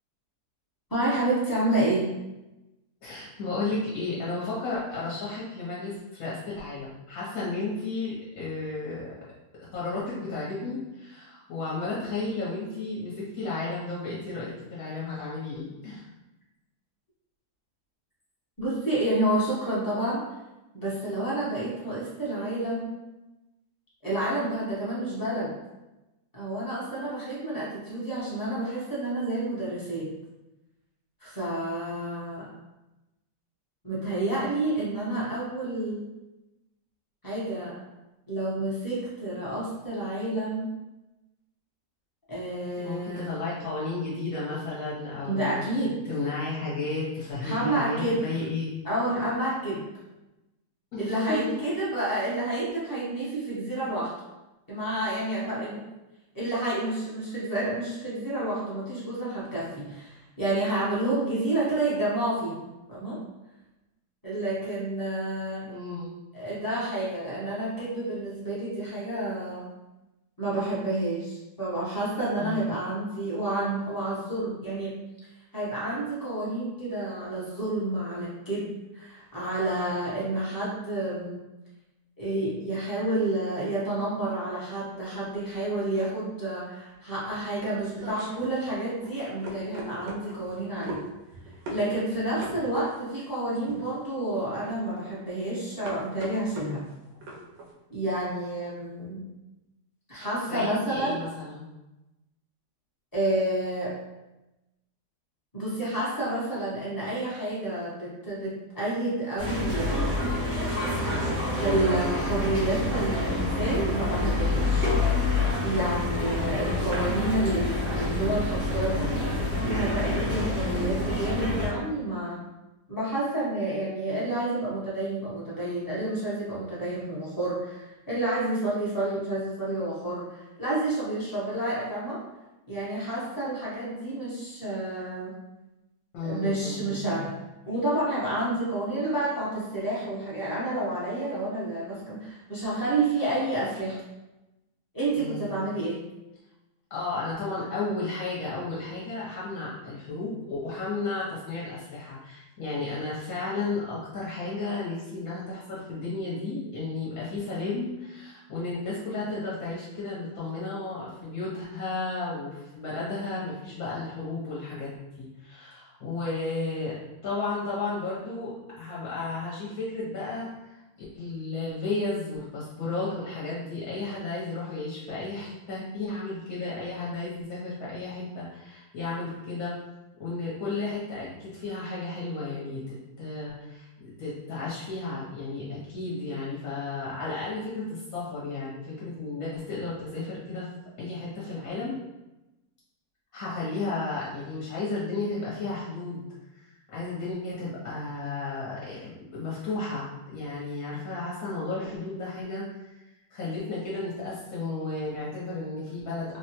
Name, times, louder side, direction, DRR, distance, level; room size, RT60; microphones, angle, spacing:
voice 1, 0.9-2.1 18.6-20.2 20.7-22.9 24.0-25.5 26.3-30.1 31.2-32.5 33.8-36.0 37.2-37.8 38.3-40.7 42.3-43.5 45.2-46.0 47.4-48.2 48.8-49.8 51.0-54.1 54.7-55.8 56.3-62.6 62.9-63.2 64.2-65.7 66.3-69.7 70.4-74.9 75.5-81.4 82.2-91.0 91.7-96.8 97.9-99.2 100.1-101.2 103.1-104.0 105.5-110.2 111.6-114.9 115.6-119.1 119.6-122.4 122.9-132.2 132.7-135.3 136.2-137.4 137.6-144.0 144.9-146.0, right 1 dB, 20° left, -8 dB, 0.5 m, -29 dB
voice 2, 3.0-9.1 9.7-16.1 42.8-45.6 46.0-48.7 50.9-51.4 65.7-66.2 72.4-72.7 100.5-101.7 136.1-137.3 145.2-145.6 146.9-166.9 167.2-170.8 171.1-179.8 180.2-183.9 184.2-190.7 191.0-191.9 193.3-196.2 196.5-203.0 203.3-206.4, left 3 dB, 65° left, -7 dB, 1.1 m, -33 dB
sound 1, 87.3-97.7, right 1 dB, 70° right, 1.0 m, -42 dB
sound 2, 109.4-121.7, left 2 dB, 90° right, 1.5 m, -27 dB
3.3 x 2.1 x 2.8 m, 1.0 s
omnidirectional pair, 1.7 m